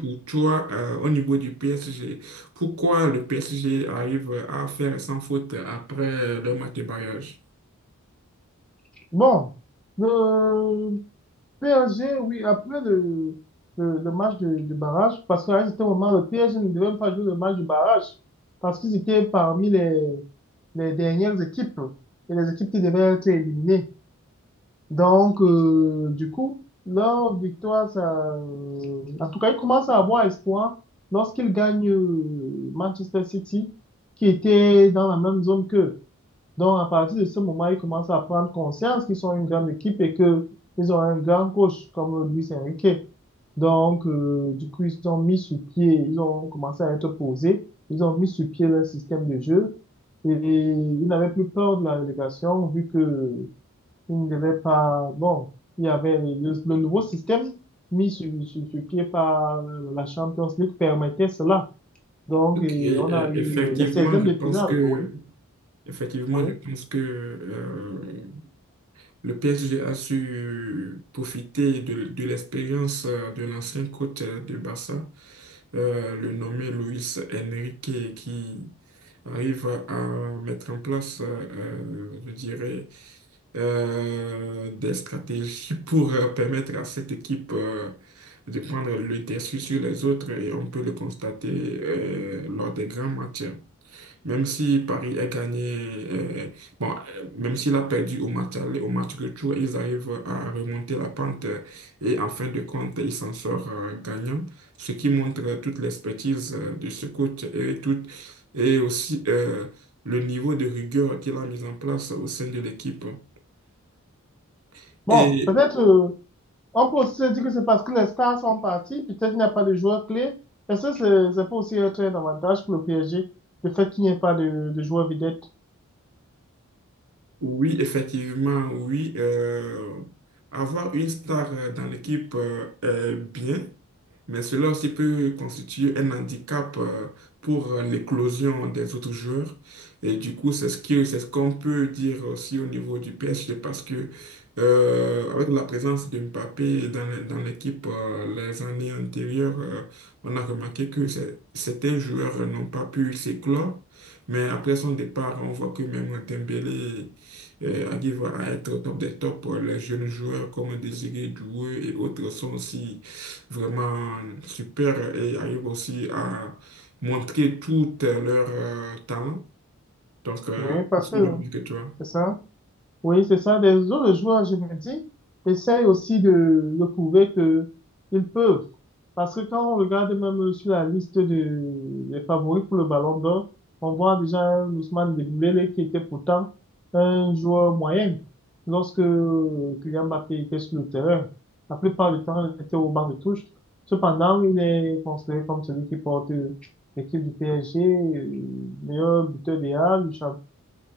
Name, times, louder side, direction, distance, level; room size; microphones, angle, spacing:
voice 1, 0.0-7.3 62.5-65.2 65.9-68.4 69.2-78.7 79.2-83.2 83.5-93.6 93.9-109.8 110.0-113.2 114.7-115.5 127.4-130.1 130.5-133.7 134.3-169.4 170.2-170.8 171.1-172.0, right 2 dB, 80° right, 1.3 m, -27 dB
voice 2, 9.1-9.5 10.0-11.0 11.6-13.3 13.8-18.1 18.6-20.2 20.7-21.9 22.3-23.8 24.9-30.7 31.1-33.7 34.2-35.9 36.6-40.4 40.8-43.0 43.6-47.6 47.9-49.7 50.2-53.5 54.1-55.5 55.8-57.5 57.9-61.6 62.3-65.1 66.3-66.5 115.1-116.1 116.7-120.4 120.7-123.2 123.6-125.3 170.6-171.4 172.0-172.4 173.0-175.0 175.5-177.7 178.1-178.6 179.2-183.4 183.8-186.5 186.9-188.2 188.7-191.3 191.8-193.4 193.9-196.5 197.0-200.3, left 1 dB, 5° left, 1.6 m, -22 dB
6.5 x 4.5 x 5.0 m
head